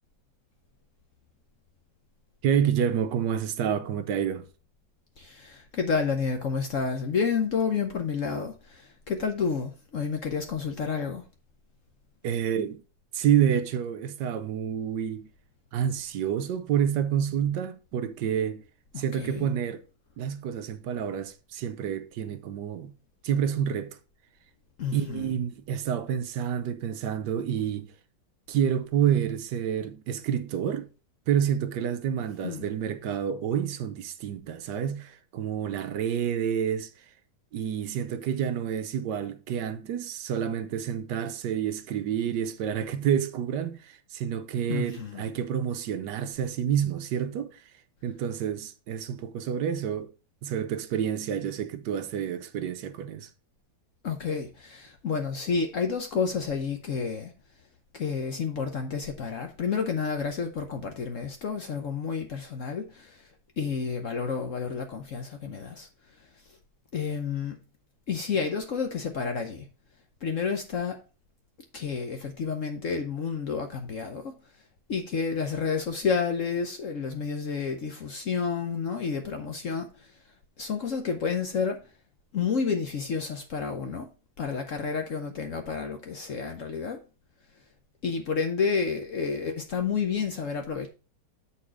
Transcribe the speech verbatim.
¿Qué, Guillermo? ¿Cómo has estado? ¿Cómo te ha ido? ¿Qué tal, Daniel? ¿Cómo estás? Bien, todo bien por mi lado. ¿Qué tal tú? Hoy me querías consultar algo. Eh, sí, de hecho, estaba muy ansioso por esta consulta porque Ok, siento que poner las cosas en palabras siempre tiene como, siempre es un reto. ujú, Y he estado pensando y pensando y quiero poder ser escritor, pero siento que las demandas del mercado hoy son distintas, ¿sabes? Como las redes, y siento que ya no es igual que antes, solamente sentarse y escribir y esperar a que te descubran, sino ujú. que hay que promocionarse a sí mismo, ¿cierto? Entonces es un poco sobre eso, sobre tu experiencia. Yo sé que tú has tenido experiencia con eso. Ok, bueno, sí, hay dos cosas allí que, que es importante separar. Primero que nada, gracias por compartirme esto, es algo muy personal y valoro, valoro la confianza que me das. Em, y sí, hay dos cosas que separar allí. Primero está que efectivamente el mundo ha cambiado y que las redes sociales, eh, los medios de difusión, ¿no? y de promoción son cosas que pueden ser muy beneficiosas para uno, para la carrera que uno tenga, para lo que sea en realidad. Y por ende eh, está muy bien saber aprovechar.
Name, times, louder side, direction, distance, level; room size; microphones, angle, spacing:
voice 1, 2.4-4.5 12.2-12.8 13.1-15.3 15.7-18.6 19.0-19.8 20.2-22.9 23.2-24.0 24.9-27.9 28.5-30.9 31.3-37.0 37.5-47.7 48.0-50.1 50.4-53.3, right 9 dB, 70° right, 1.2 m, -28 dB
voice 2, 5.2-11.2 18.9-19.5 24.8-25.3 32.4-32.7 44.7-45.2 54.0-57.3 57.9-63.2 63.6-65.9 66.9-67.6 68.1-69.7 70.2-71.0 71.7-74.3 74.9-79.9 80.6-81.8 82.3-84.1 84.4-87.0 88.0-90.9, left 5 dB, 55° left, 0.9 m, -30 dB
7.6 x 4.2 x 4.7 m
omnidirectional pair, 2.0 m